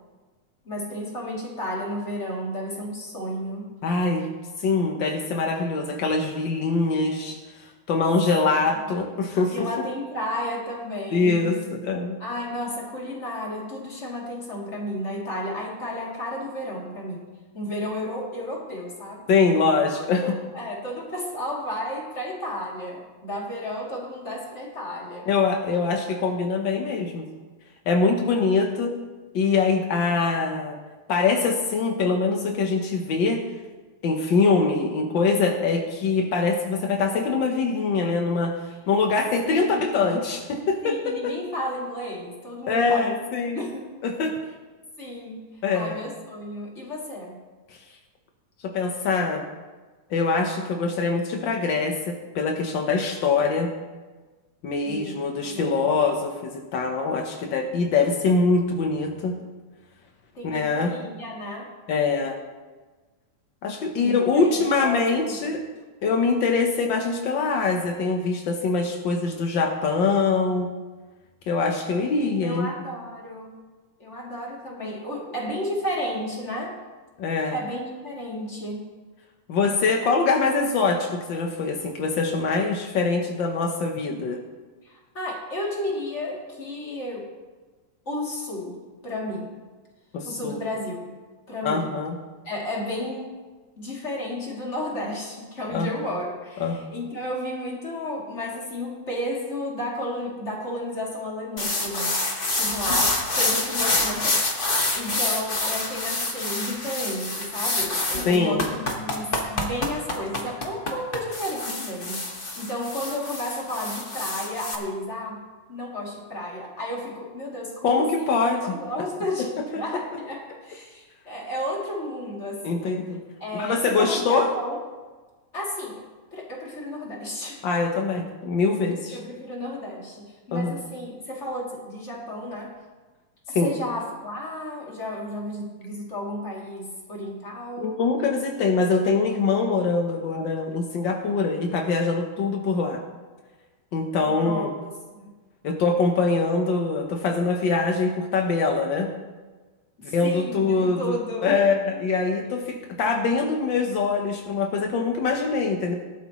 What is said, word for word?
Mas principalmente Itália no verão, deve ser um sonho. Ai, sim, deve ser maravilhoso. Aquelas vilinhas, tomar um gelato. E lá tem praia também. Isso. Ai, nossa, culinária, tudo chama atenção pra mim na Itália. A Itália é a cara do verão pra mim. Um verão euro- europeu, sabe? Sim, lógico. Todo, é, todo o pessoal vai pra Itália. Dá verão, todo mundo desce pra Itália. Eu, eu acho que combina bem mesmo. É muito bonito e aí a, parece assim, pelo menos o que a gente vê em filme, em coisa, é que parece que você vai estar sempre numa vilinha, né? Numa, num lugar que tem trinta habitantes. Sim, e ninguém fala inglês, todo mundo É, fala. sim. Sim, ai, meu É. sonho. E você? Deixa eu pensar. Eu acho que eu gostaria muito de ir para a Grécia, pela questão da história mesmo, dos Hum, filósofos e tal. Acho que deve, e deve ser muito bonito, tem muita né? ilha, né? É, acho que, e Muita ilha, ultimamente assim. eu me interessei bastante pela Ásia. Tenho visto assim umas coisas do Japão, que eu acho que eu iria, Eu hein? adoro. Eu adoro também. O- É bem diferente, né? É É. bem diferente. Você, qual o lugar mais exótico que você já foi, assim, que você achou mais diferente da nossa vida? Ah, eu diria que o sul, pra mim. O O sul do sul. Brasil, pra mim. Aham, É, é bem diferente do Nordeste, que é onde eu aham, moro. aham. Então eu vi muito mais assim o peso da, colo- da colonização alemã, por exemplo. Que lá teve que morrer. Então eu achei assim, diferente, sabe? O, o modo Sim. que eles veem as coisas é um pouco diferente mesmo. Então quando eu começo a falar de praia, aí eles, ah, não gosto de praia. Aí eu fico, meu Deus, como Como que assim? Você pode? não gosta de praia? É, é outro mundo, assim. Entendi. Mas É, você e como gostou? Japão, assim, pre- eu prefiro o Nordeste. Ah, eu também. Mil Eu vezes. prefiro o Nordeste. Mas Aham. assim, você falou de, de Japão, né? Você já Sim. foi lá? Já, já visi- visitou algum país oriental? Nunca visitei, mas eu tenho um irmão morando agora em Singapura. Ele tá viajando tudo por lá. Então, Nossa. eu tô acompanhando, eu tô fazendo a viagem por tabela, né? Vendo Sim, vendo tudo. tudo. É, e aí tô, fic- tá abrindo meus olhos para uma coisa que eu nunca imaginei, entendeu?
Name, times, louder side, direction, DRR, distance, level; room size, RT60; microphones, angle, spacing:
voice 1, 0.6-3.7 9.5-11.6 12.2-17.2 17.5-19.3 20.2-25.3 39.4-40.2 40.8-43.1 43.5-43.9 45.0-47.4 54.8-55.9 60.3-61.7 64.0-65.5 72.0-73.6 74.0-76.8 77.5-78.8 84.8-87.3 88.1-88.8 89.0-89.6 90.2-91.1 91.5-92.0 92.4-93.3 93.8-102.2 102.6-104.4 104.7-115.4 115.7-118.3 118.6-123.0 123.4-124.8 125.5-126.0 126.3-127.6 129.1-132.7 133.5-138.0 144.2-145.3 150.0-151.6 151.9-152.0, left 1 dB, 25° left, -3 dB, 2.8 m, -32 dB
voice 2, 3.8-4.3 4.6-9.9 11.1-12.2 19.3-20.2 25.3-27.3 27.9-28.9 29.3-30.8 31.1-33.4 34.0-41.4 42.7-43.6 44.0-44.3 45.6-45.9 47.7-47.8 48.6-49.4 50.1-53.7 54.6-59.4 60.4-60.9 61.9-62.4 63.6-65.6 66.0-70.7 71.5-72.7 77.2-77.5 79.5-84.4 90.1-90.6 91.6-92.2 95.7-95.9 96.6-96.8 108.3-108.6 117.8-118.7 119.7-119.8 122.6-123.2 123.5-124.5 127.6-129.2 130.5-130.7 133.5-133.7 137.8-143.0 143.9-144.7 145.6-149.1 150.1-151.2 151.4-155.9, left 4 dB, 75° left, 3 dB, 1.1 m, -23 dB
sound 1, 101.6-114.7, left 2 dB, 40° left, 0.7 m, -27 dB
18.5 x 11.5 x 3.1 m, 1.3 s
omnidirectional pair, 3.4 m